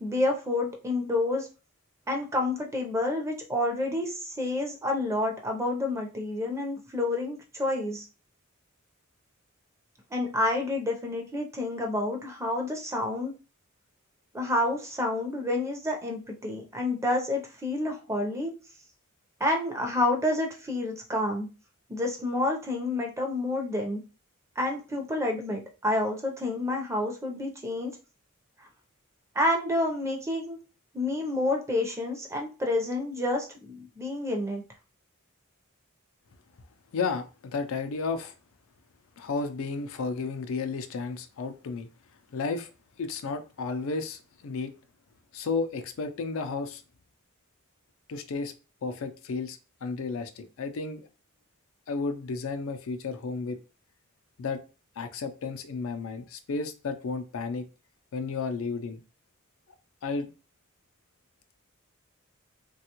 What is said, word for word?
barefoot indoors and comfortable, which already says a lot about the material and flooring choice. And I did definitely think about how the sound how sound when is the empty, and does it feel holy, and how does it feels calm. The small thing matter more than and people admit. I also think my house would be changed and uh, making me more patient and present just being in it. Yeah, that idea of house being forgiving really stands out to me. Life, it's not always neat, so expecting the house to stay perfect feels unrealistic. I think I would design my future home with that acceptance in my mind, space that won't panic when you are lived in. I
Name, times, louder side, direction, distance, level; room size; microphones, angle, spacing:
voice 1, 0.0-1.5 2.1-8.1 10.1-13.3 14.3-18.5 19.4-21.5 21.9-24.0 24.6-28.0 29.3-30.6 30.9-34.6, left 1 dB, 15° right, 0.6 m, -29 dB
voice 2, 36.9-38.3 39.2-41.9 42.3-42.7 43.0-44.7 45.3-46.8 48.1-48.5 48.8-51.1 51.9-53.6 54.4-54.6 55.0-57.6 58.1-59.0 60.0-60.3, left 4 dB, 70° left, 0.4 m, -32 dB
3.3 x 2.3 x 2.9 m
head